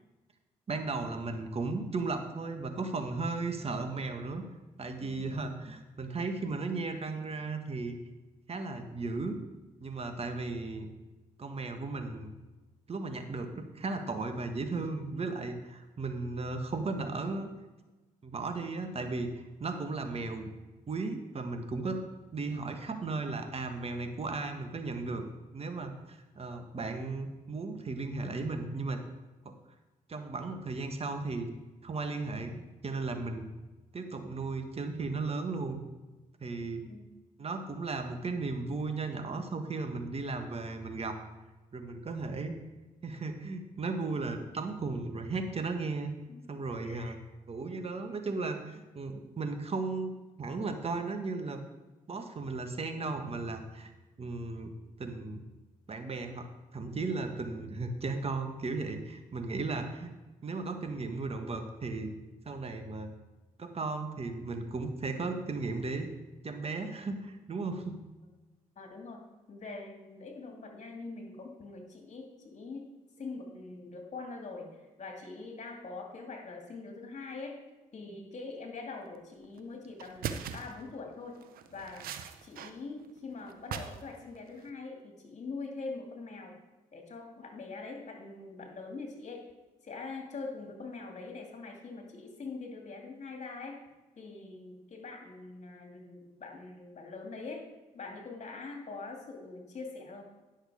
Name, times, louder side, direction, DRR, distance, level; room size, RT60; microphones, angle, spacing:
voice 1, 0.7-4.4 4.8-8.0 8.5-9.4 9.8-10.9 11.4-12.3 12.9-17.5 18.2-20.5 20.9-22.0 22.3-25.3 25.5-29.0 29.4-29.5 30.1-31.5 31.8-33.5 33.9-35.8 36.4-36.9 37.4-41.2 41.7-42.6 43.0-46.1 46.5-47.2 47.5-50.1 50.4-51.6 52.1-53.9 54.2-54.7 55.0-55.4 55.9-56.5 56.7-60.1 60.4-62.1 62.4-63.1 63.6-66.1 66.4-68.0, right 3 dB, 40° right, 6 dB, 1.4 m, -35 dB
voice 2, 5.0-5.4 36.9-37.0 46.3-46.4 46.8-47.1 68.8-72.9 73.2-77.6 77.9-81.4 81.7-82.1 82.4-86.5 86.9-89.5 89.8-93.8 94.2-97.6 97.9-100.3, left 3 dB, 50° left, 2 dB, 2.3 m, -43 dB
sound 1, 79.4-79.6 80.0-80.8 81.4-82.7 83.0-84.1 84.4-84.7, right 8 dB, 75° right, 0.7 m, -40 dB
10.0 x 6.5 x 4.9 m, 1.1 s
supercardioid pair, 55°, 15 cm